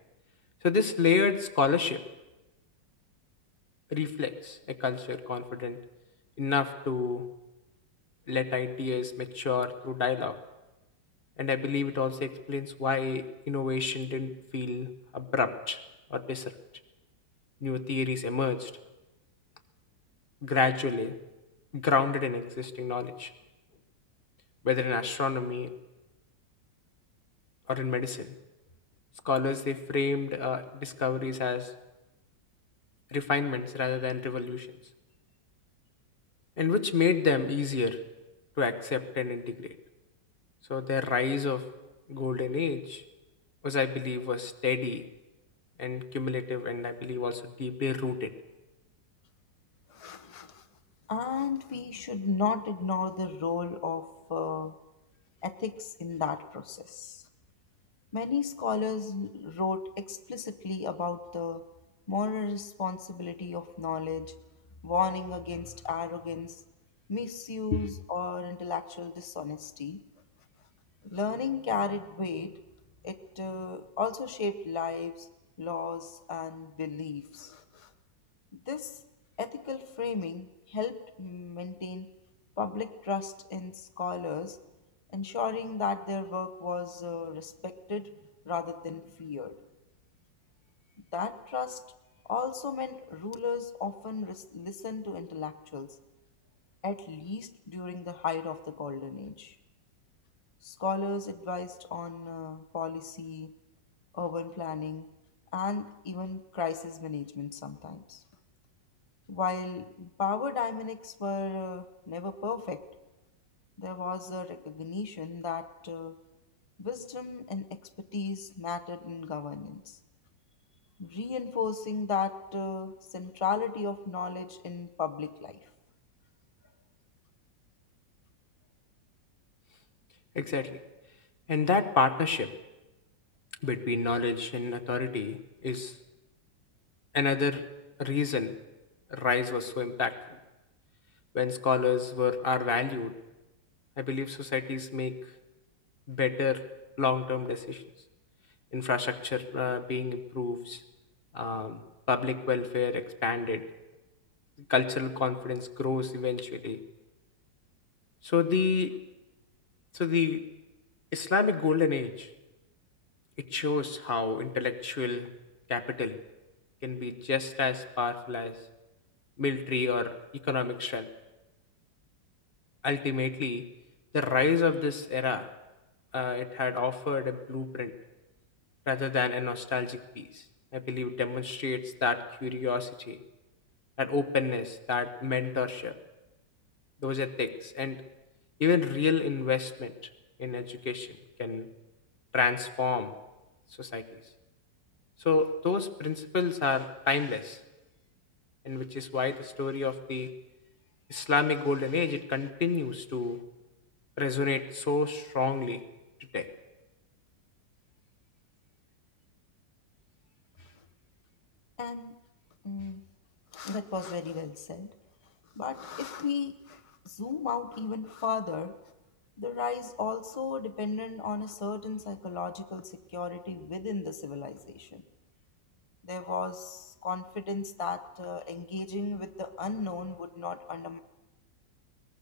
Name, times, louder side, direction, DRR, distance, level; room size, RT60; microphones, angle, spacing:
voice 1, 0.6-2.0 3.9-5.8 6.4-7.2 8.3-10.4 11.4-15.8 16.1-16.5 17.6-18.7 20.4-21.1 21.7-23.3 24.6-25.7 27.7-28.3 29.2-31.7 33.1-34.7 36.6-38.0 38.6-39.7 40.7-41.6 42.1-43.0 43.6-45.1 45.8-48.3 67.7-67.8 130.3-130.8 131.5-132.5 133.6-136.0 137.1-137.6 138.0-138.5 139.1-140.1 141.3-143.1 144.0-145.1 146.1-146.6 147.0-147.8 148.7-150.8 151.3-151.8 152.1-153.6 154.7-156.8 158.2-158.9 159.9-160.4 161.1-162.3 163.5-165.3 165.7-166.2 166.8-168.6 169.4-171.1 172.8-173.6 174.1-175.5 176.1-177.9 178.9-180.4 180.7-183.2 184.0-186.0 187.0-188.0 188.6-189.9 190.4-191.1 191.4-191.7 192.3-193.1 193.8-194.2 195.2-197.6 198.6-200.3 201.1-203.4 204.2-205.8 206.3-206.5, left 5 dB, 35° left, 9 dB, 1.1 m, -29 dB
voice 2, 49.9-50.6 51.1-54.7 55.4-57.2 58.1-61.6 62.1-64.3 64.8-66.6 67.1-70.0 71.0-72.5 73.0-75.3 75.6-77.9 78.5-79.0 79.4-82.1 82.6-84.6 85.1-88.1 88.4-89.5 91.1-91.8 92.3-95.9 96.8-99.5 100.6-103.5 104.1-105.1 105.5-108.2 109.3-112.8 113.8-116.2 116.8-117.8 118.1-120.0 121.0-125.6 211.8-212.2 212.6-213.0 213.5-214.9 215.6-218.7 219.4-225.0 226.0-231.0, left 5 dB, 55° left, 7 dB, 0.3 m, -34 dB
22.0 x 20.0 x 6.7 m, 1.0 s
omnidirectional pair, 2.0 m